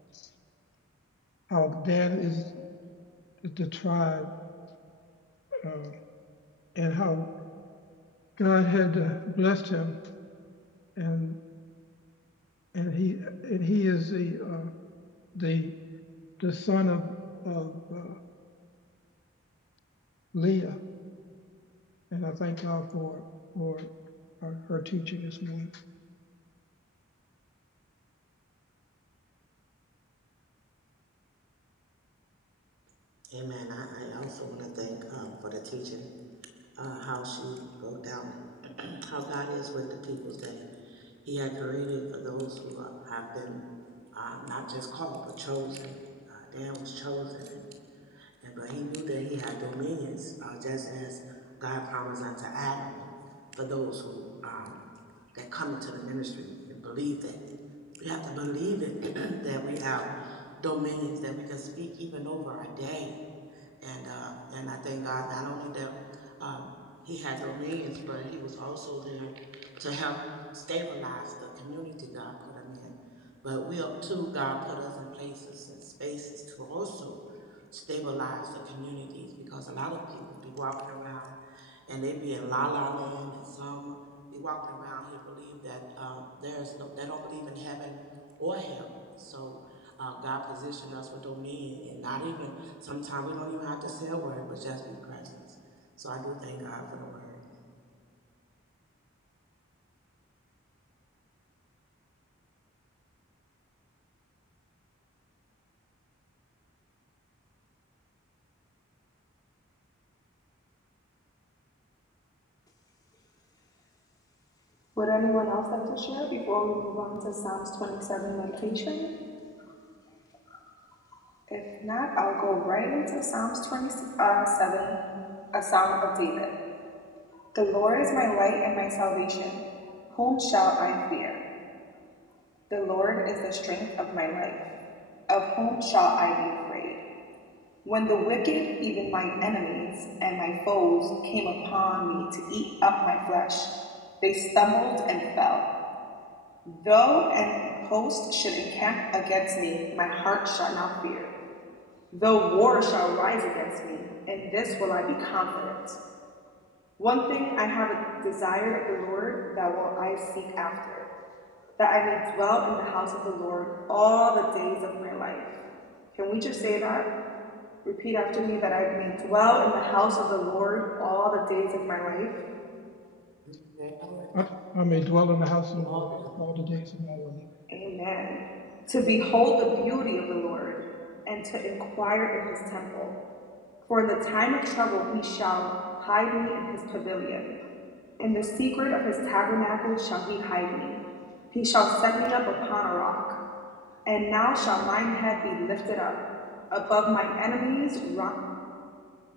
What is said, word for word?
Our dad is the tribe, uh, and how God had uh, blessed him, and and he and he is the uh, the the son of, of uh, Leah, and I thank God for for her, her teaching this morning. Amen. I, I also want to thank um, for the teaching, uh, how she broke down how God is with the peoples that He had created for those who uh, have been uh, not just called but chosen. Uh, Dan was chosen, and, and but he knew that he had dominions, uh, just as God promised unto Adam for those who um, that come into the ministry and believe that. We have to believe it that we have dominions, that we can speak even over our day. And uh, and I thank God not only that um, he had dominions, but he was also there to help stabilize the community God put him in. But we up too, God put us in places and spaces to also stabilize the communities, because a lot of people be walking around and they be in la la land, and some be walking around here believe that um, there's no, they don't believe in heaven or hell. So uh, God positioned us with dominion, and not even, sometimes we don't even have to say a word, but just be present. So I do thank God for the word. Would anyone else like to share before we move on to Psalms twenty-seven meditation? If not, I'll go right into Psalms twenty-seven, a Psalm of David. The Lord is my light and my salvation. Whom shall I fear? The Lord is the strength of my life. Of whom shall I be afraid? When the wicked, even my enemies and my foes, came upon me to eat up my flesh, they stumbled and fell. Though an host should encamp against me, my heart shall not fear. Though war shall rise against me, in this will I be confident. One thing I have a desire of the Lord, that will I seek after, that I may dwell in the house of the Lord all the days of my life. Can we just say that? Repeat after me, that I may dwell in the house of the Lord all the days of my life. I, I may dwell in the house of the Lord all the days of my life. Amen. To behold the beauty of the Lord, and to inquire in his temple. For in the time of trouble he shall hide me in his pavilion. In the secret of his tabernacle shall he hide me. He shall set me up upon a rock. And now shall mine head be lifted up above my enemies round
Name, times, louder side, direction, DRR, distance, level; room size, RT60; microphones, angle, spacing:
voice 1, 1.5-2.7 3.4-4.3 5.5-6.0 6.8-7.3 8.4-10.0 11.0-11.4 12.7-14.7 15.3-15.7 16.4-17.2 17.4-18.2 20.3-20.8 22.1-23.2 23.5-23.9 24.4-25.7 174.3-174.5 174.7-176.1 176.4-177.4, left 3 dB, 55° left, 11 dB, 0.8 m, -28 dB
voice 2, 33.3-36.1 36.8-43.6 44.1-46.0 46.3-47.6 48.1-53.1 53.6-54.8 55.3-57.4 58.0-63.2 63.5-66.7 67.0-70.2 70.5-77.2 77.5-84.0 84.3-88.0 88.4-88.9 89.2-95.4 96.0-97.4 173.8-174.4 175.8-176.2, right 2 dB, 85° right, 5 dB, 2.8 m, -37 dB
voice 3, 115.0-119.1 120.5-120.6 121.5-124.9 125.5-126.5 127.5-129.7 130.1-131.4 132.7-134.6 135.3-136.9 137.9-143.7 144.2-145.7 146.7-151.3 152.1-155.7 157.0-161.0 161.8-165.4 166.2-167.1 167.8-172.3 177.7-178.4 178.9-180.8 181.3-183.1 183.9-187.5 188.2-191.0 191.5-193.4 194.1-196.2 196.7-198.3, left 1 dB, 20° left, 0 dB, 2.8 m, -26 dB
28.0 x 22.0 x 5.4 m, 2.3 s
head